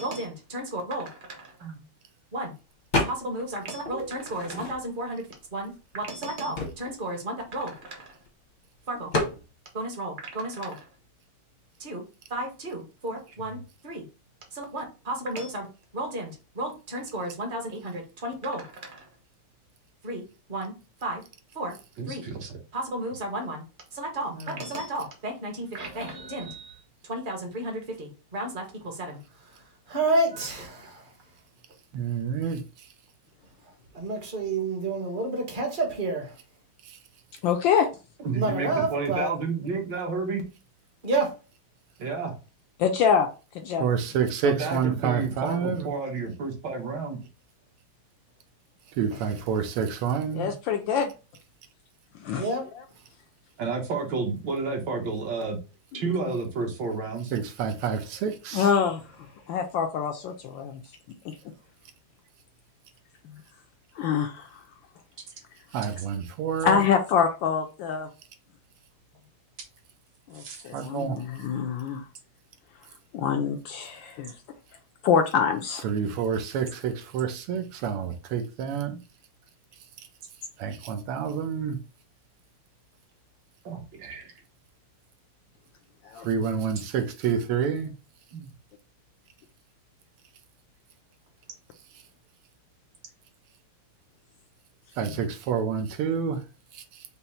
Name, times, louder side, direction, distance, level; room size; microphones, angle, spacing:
voice 1, 0.0-1.5 2.3-2.5 3.0-8.1 8.9-9.1 9.7-10.9 11.8-12.0 12.3-14.0 14.5-15.7 15.9-19.1 20.0-20.2 20.5-20.7 21.0-21.2 21.5-21.7 22.1-22.2 22.7-23.6 23.9-31.0 33.6-36.4 38.3-39.3 41.0-41.3 49.1-49.3 52.3-52.7, right 2 dB, 35° right, 0.8 m, -32 dB
sound 1, 2.9-3.5 3.8-5.1 5.7-5.8 6.0-8.3 9.1-9.4, left 2 dB, 35° left, 0.7 m, -30 dB
voice 2, 22.0-22.6 38.2-40.5 42.0-42.3 44.4-47.2 53.6-55.6 55.9-57.3 70.3-70.6 83.6-84.3 86.2-86.4 88.3-88.5, right 4 dB, 60° right, 1.4 m, -31 dB
voice 3, 31.9-32.6 36.9-37.0 43.8-45.9 49.0-50.5 57.3-58.7 65.7-66.8 70.7-71.2 75.8-79.0 80.6-81.8 86.2-87.9 95.0-96.4 96.7-97.0, right 7 dB, 85° right, 1.7 m, -28 dB
voice 4, 37.4-37.9 42.8-43.3 43.5-43.9 50.3-51.1 52.1-52.4 58.5-60.8 61.1-61.3 63.2-63.4 63.9-64.6 66.6-68.1 70.3-72.0 73.1-74.3 75.0-75.9 86.0-86.3 95.1-95.2, left 7 dB, 75° left, 1.1 m, -25 dB
5.4 x 2.0 x 4.2 m
omnidirectional pair, 2.4 m